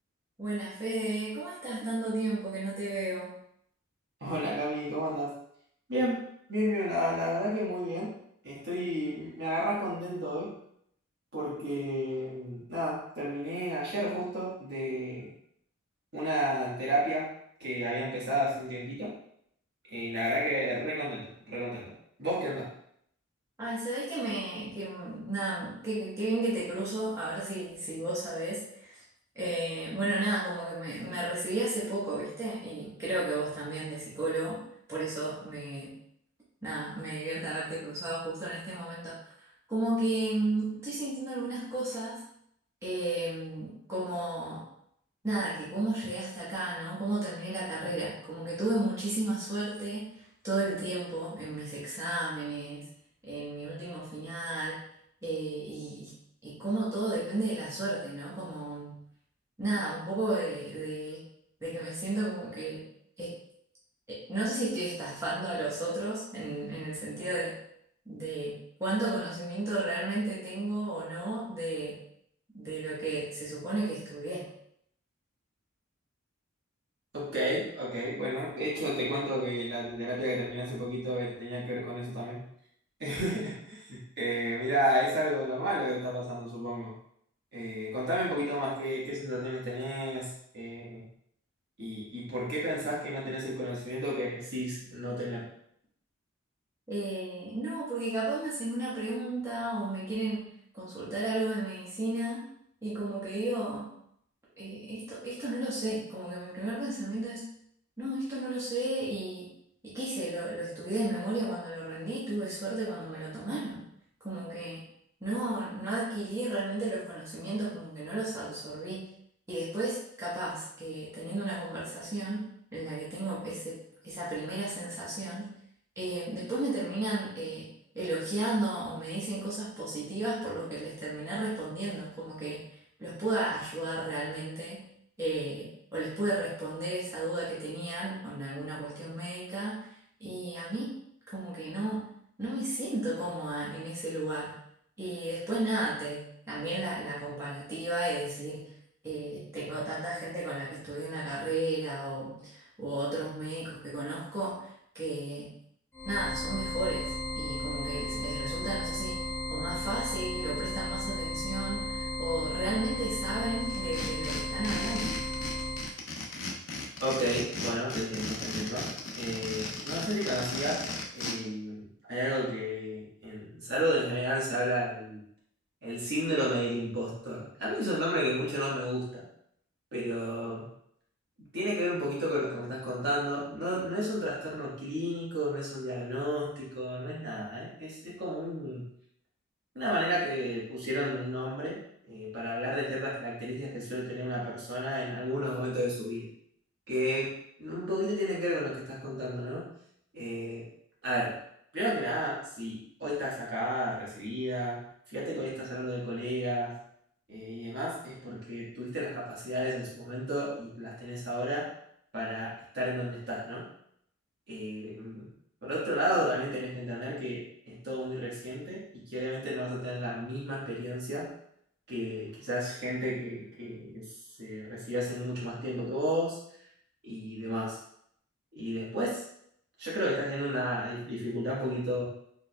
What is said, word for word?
Buenas, Fede, ¿cómo estás? Tanto tiempo que no te veo. Hola Cami, ¿cómo andás? Bien, bien, bien, la, la verdad que muy bien. Estoy, me agarrás contento hoy porque, mm, nada, terminé ayer justo de una terapia que había empezado hace un tiempito y la verdad que re contento, re contento. ¿Vos qué onda? Ay, ¿sabés que me, que, nada, qué, qué bien que te cruzo, a ver si, si vos sabés. Eh, bueno, nada, como que me, me recibí hace poco, ¿viste? Y creo que vos también de psicólogo, por eso me, nada, me divierte haberte cruzado justo en este momento. Como que mm, estoy sintiendo algunas cosas, eh, como, nada, que cómo llegué hasta acá, ¿no? Cómo terminé la carrera. Como que tuve muchísima suerte todo el tiempo en mis exámenes, en mi último final, eh, y, y cómo todo depende de la suerte, ¿no? Como, nada, un poco de, de, de que me siento como que... eh, eh, no sé si estoy estafando a los otros en, en el sentido de, de cuánto conocimiento realmente tengo o no de, de lo que se supone que estudié. Ok, ok, bueno, de hecho te cuento que la terapia que terminé hace poquito eh, tenía que ver con eso también. Eh, mira, es algo normal lo que te está pasando, supongo. Eh, contame un poquito más qué, qué sensaciones tenés. Eh, ¿Y, y por qué pensás que no tenés el conocimiento que decís no tener? Eh, no, porque capaz me hacen una pregunta o me quieren consultar algo de medicina y como que digo, eh, esto, esto no lo sé, como que mi primer pensamiento es, no, esto no lo sé y, y ¿qué hice? Lo, lo estudié de memoria cuando lo rendí, tuve suerte cuando me lo tomaron, como que no, no adquirí realmente los conocimientos, como que no los absorbí y después capaz que teniendo una conversación en la que tengo ese, esa primera sensación, eh, después me terminan eh, elogiando o me dicen cosas positivas por lo que les terminé respondiendo, como que los pueda ayudar realmente, eh, o les pude responder esa duda que tenían con alguna cuestión médica y a mí como que no, no me siento cómoda en ese lugar. Y después nada, te- también la, la comparativa y decir, eh, tengo tanta gente con la que estudié una carrera o u otros médicos que conozco que nada, son mejores y como que les, les resulta, no sé si, o más fácil, o prestan más atención, o realmente saben de, de lo que están hablando. Ok, bueno, te entiendo, te entiendo. Eh, no sé si conocías, eh, hay algo que en salud en general se habla el, el síndrome del impostor. A mí es un nombre que mucho no me gusta, pero tiene que ver un poquito con lo que me estás contando. No, no es un trastorno clínico, no es un diagnóstico, no es nada, ¿eh? Es, es como un- una manera que pusieron un nombre eh, para hablar de ciertas características que suele tener una persona en algunos momentos de su vida que un poquito tiene que ver con lo que estás contando, ¿no? Eh, a ver, primero que nada, si hoy estás acá recibida, fíjate que hoy estás hablando de colegas eh, y demás, es porque tuviste las capacidades en su momento y las tenés ahora para estar en donde estás, ¿no? Eh, por otro lado, también tenés que entender que es todo muy reciente y que obviamente no vas a tener la misma experiencia que quizás gente que, que se recibió hace mucho más tiempo que vos y demás. Y después, yo creo que estás teniendo una dificultad un poquito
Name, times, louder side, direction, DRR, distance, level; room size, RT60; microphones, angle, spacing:
voice 1, 0.4-3.4 23.6-29.0 29.3-34.6 34.9-35.9 36.6-42.2 42.8-44.6 45.2-52.9 53.2-54.8 55.2-56.1 56.4-59.0 59.6-61.2 61.6-62.9 63.2-63.4 64.1-67.6 68.1-72.0 72.5-74.5 96.9-102.4 102.8-103.9 104.6-107.5 108.0-109.5 109.8-113.9 114.2-114.8 115.2-119.1 119.5-125.5 126.0-132.6 133.0-134.9 135.2-141.0 141.3-142.1 142.4-144.6 145.0-148.7 149.0-155.5 156.0-159.2 159.5-165.2, right 2 dB, 15° right, -8 dB, 1.1 m, -34 dB
voice 2, 4.2-5.4 5.9-8.2 8.4-10.5 11.3-15.3 16.1-17.3 17.6-19.1 19.9-21.9 22.2-22.7 77.1-82.5 83.0-87.0 87.5-91.1 91.8-95.5 167.0-170.9 171.1-175.2 175.8-179.2 179.9-180.7 181.5-188.9 189.7-191.8 192.1-196.3 196.9-199.7 200.1-200.7 201.0-201.4 201.7-206.8 207.3-211.7 212.1-213.7 214.5-215.3 215.6-221.3 221.9-226.4 227.0-227.8 228.5-229.2 229.8-232.0, equal, 55° right, -6 dB, 1.4 m, -32 dB
sound 1, 155.9-165.9, left 1 dB, 10° left, 0.7 m, -35 dB
sound 2, 163.7-171.3, left 2 dB, 75° left, 0.6 m, -36 dB
4.6 x 3.6 x 2.2 m, 0.70 s
head